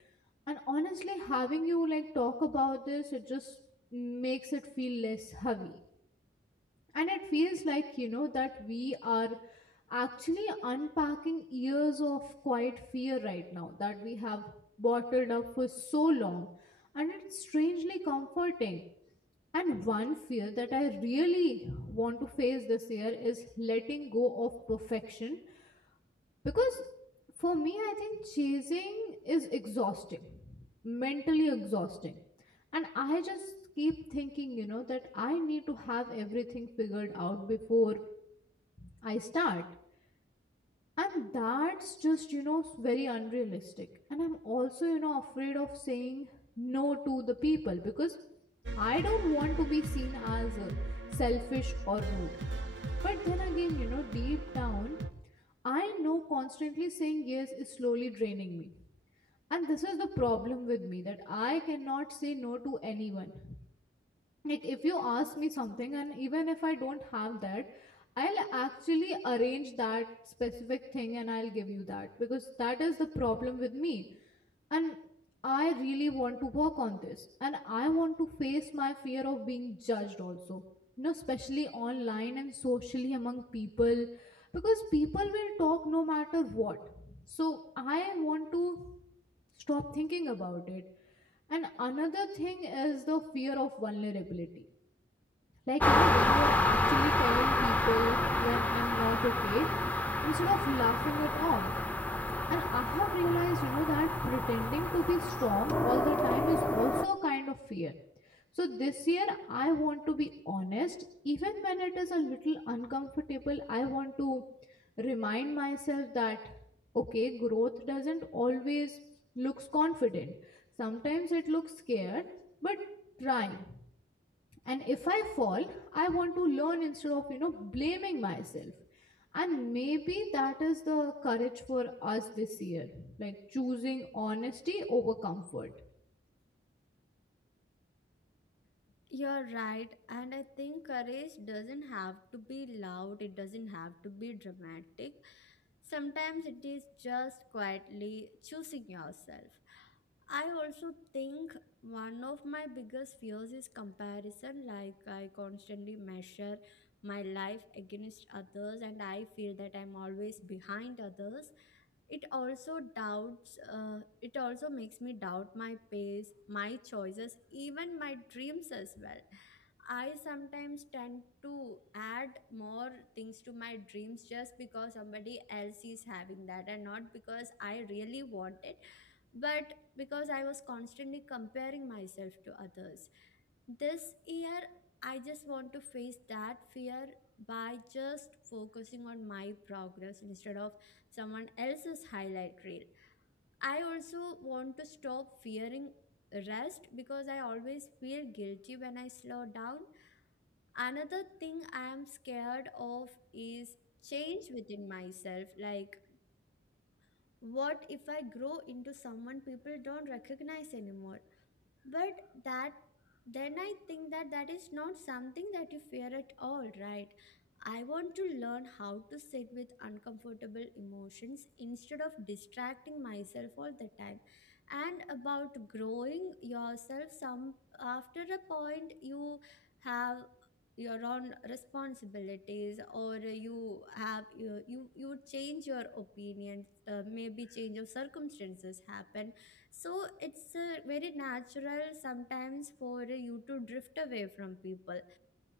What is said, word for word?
And honestly, having you like talk about this, it just makes it feel less heavy. And it feels like, you know, that we are actually unpacking years of quiet fear right now that we have bottled up for so long. And it's strangely comforting. And one fear that I really want to face this year is letting go of perfection, because for me, I think chasing is exhausting, mentally exhausting. And I just keep thinking, you know, that I need to have everything figured out before I start. And that's just, you know, very unrealistic. And I'm also, you know, afraid of saying no to the people, because I don't want to be seen as uh, selfish or rude. But then again, you know, deep down, I know constantly saying yes is slowly draining me. And this is the problem with me, that I cannot say no to anyone. Like, if you ask me something, and even if I don't have that, I'll actually arrange that specific thing and I'll give you that, because that is the problem with me. And I really want to work on this, and I want to face my fear of being judged also, you know, especially online and socially among people, because people will talk no matter what. So I want to stop thinking about it. And another thing is the fear of vulnerability. Like, you know, when you're actually telling people when I'm not okay, instead of laughing it off. And I have realized, you know, that pretending to be strong all the time is also a kind of fear. So this year, I want to be honest, even when it is a little uncomfortable. I want to remind myself that, okay, growth doesn't always looks confident. Sometimes it looks scared, but trying. And if I fall, I want to learn instead of, you know, blaming myself. And maybe that is the courage for us this year, like choosing honesty over comfort. You're right, and I think courage doesn't have to be loud, it doesn't have to be dramatic. Sometimes it is just quietly choosing yourself. I also think one of my biggest fears is comparison. Like, I constantly measure my life against others, and I feel that I'm always behind others. It also doubts, uh, it also makes me doubt my pace, my choices, even my dreams as well. I sometimes tend to add more things to my dreams just because somebody else is having that, and not because I really want it, but because I was constantly comparing myself to others. This year, I just want to face that fear by just focusing on my progress instead of someone else's highlight reel. I also want to stop fearing rest because I always feel guilty when I slow down. Another thing I am scared of is change within myself. Like, what if I grow into someone people don't recognize anymore? But that then I think that that is not something that you fear at all, right? I want to learn how to sit with uncomfortable emotions instead of distracting myself all the time. And about growing yourself, some after a point you have your own responsibilities, or you have you you, you change your opinions, uh, maybe change of circumstances happen. So it's uh, very natural sometimes for you to drift away from people.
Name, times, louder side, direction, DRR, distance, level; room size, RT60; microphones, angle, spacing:
voice 1, 0.5-3.5 3.9-5.8 6.9-9.6 9.9-14.4 14.8-16.5 16.9-18.8 19.5-25.7 26.5-26.8 27.4-30.4 30.8-32.2 32.7-38.0 38.8-39.6 41.0-46.3 46.6-48.1 48.8-52.3 53.0-55.0 55.6-58.7 59.5-63.5 64.4-74.0 74.7-75.0 75.4-80.6 81.0-86.8 87.3-88.8 89.7-90.8 91.5-94.6 95.7-100.0 100.2-101.7 102.5-107.9 108.3-110.9 111.2-114.4 115.0-116.5 116.9-119.0 119.3-122.3 122.6-122.8 123.2-123.8 124.6-128.7 129.3-135.7, left 1 dB, 30° left, -2 dB, 1.4 m, -33 dB
sound 1, 48.6-55.1, right 2 dB, 85° right, 1.1 m, -37 dB
sound 2, 95.8-107.1, left 1 dB, 10° left, 0.5 m, -30 dB
voice 2, 139.1-145.6 145.9-149.9 150.3-161.8 162.1-183.3 183.7-184.7 185.0-187.2 187.5-193.1 193.6-195.9 196.3-200.1 200.7-203.7 204.0-206.0 207.4-211.2 211.8-212.8 213.3-230.3 230.8-245.2, left 4 dB, 70° left, 13 dB, 0.7 m, -42 dB
23.5 x 20.5 x 2.9 m, 0.74 s
head